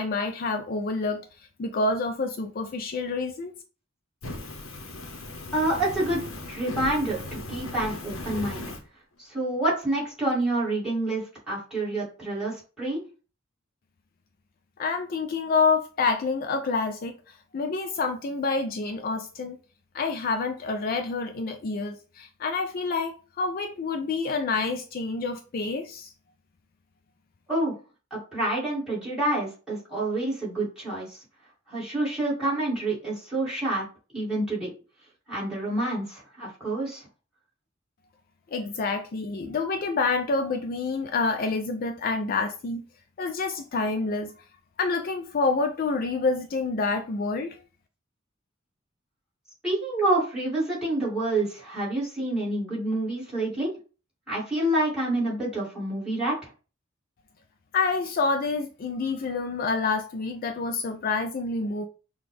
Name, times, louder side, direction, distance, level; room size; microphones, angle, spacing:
voice 1, 0.0-3.5 14.8-19.6 19.9-26.1 38.5-42.8 43.2-44.3 44.8-47.6 57.7-61.9, left 4 dB, 45° left, 0.4 m, -28 dB
Fire, 4.2-8.8, left 2 dB, 85° left, 0.9 m, -37 dB
voice 2, 5.5-6.2 6.5-7.2 7.5-8.6 9.2-13.0 27.5-27.7 28.1-31.2 31.7-33.8 34.1-34.7 35.3-37.1 49.6-53.7 54.3-56.4, right 1 dB, 5° right, 2.4 m, -27 dB
5.9 x 2.3 x 3.3 m
head